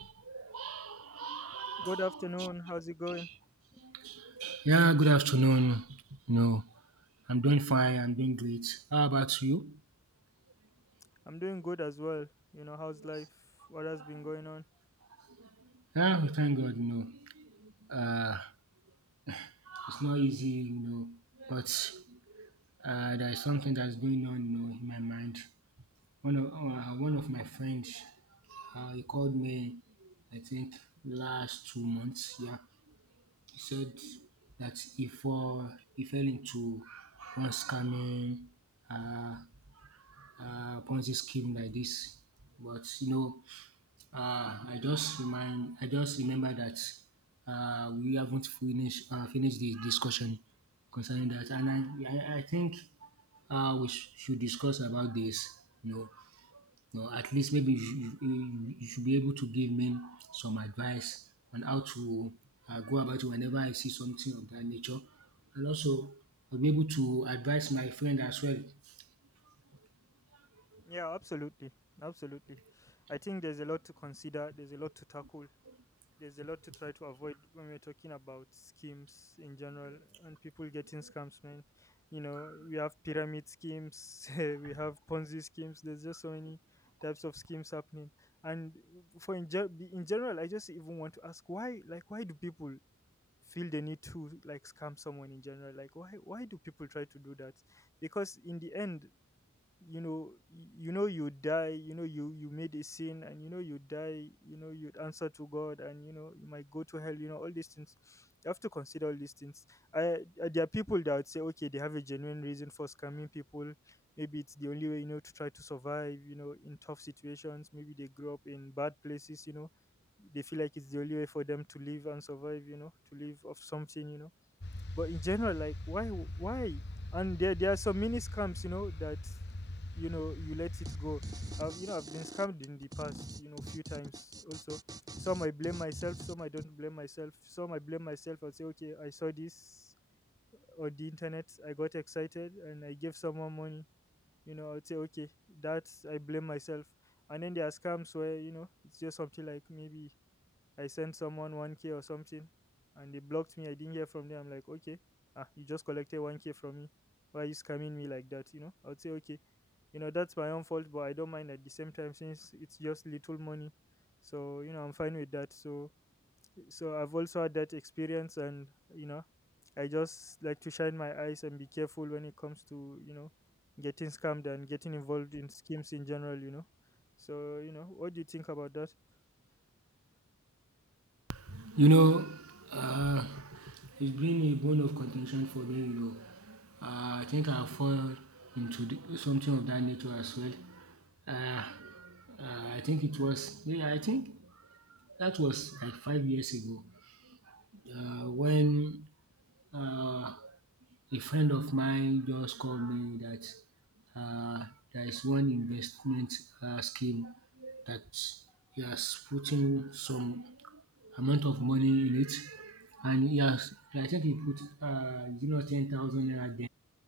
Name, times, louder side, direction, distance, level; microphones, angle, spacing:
voice 1, 0.0-2.0 3.1-3.3 3.8-6.0 6.3-6.7 7.3-9.8 15.4-15.5 15.9-18.5 19.3-22.5 22.8-25.5 26.2-28.1 28.5-32.6 33.5-34.3 34.6-38.5 38.9-39.5 40.2-42.1 42.6-43.7 44.1-47.0 47.5-50.4 50.9-52.9 53.5-55.5 55.8-56.1 56.9-61.2 61.5-62.4 62.7-65.1 65.5-66.2 66.5-68.7 75.7-75.8 79.8-79.9 82.4-82.5 181.3-190.9 191.3-194.4 195.1-196.8 197.5-199.1 199.7-200.6 201.1-203.6 204.1-208.4 208.8-216.7, right 2 dB, 80° right, 2.4 m, -33 dB
voice 2, 1.8-3.3 11.3-13.3 13.7-14.6 70.9-71.7 72.0-75.5 76.2-86.6 87.0-88.1 88.4-92.8 93.5-99.1 99.8-119.7 120.2-124.3 125.0-126.8 127.1-129.3 129.9-131.2 131.6-134.8 135.2-139.9 140.7-143.8 144.5-146.8 147.3-148.7 148.9-150.1 150.8-152.5 152.9-155.0 155.4-156.9 157.3-159.4 159.9-163.7 164.3-165.9 166.6-169.2 169.8-173.3 173.8-176.6 177.2-178.9, left 1 dB, 15° left, 3.0 m, -40 dB
sound 1, 124.6-131.7, left 1 dB, 50° left, 2.0 m, -41 dB
sound 2, 130.8-131.0 131.2-136.6, right 1 dB, 15° right, 2.1 m, -45 dB
head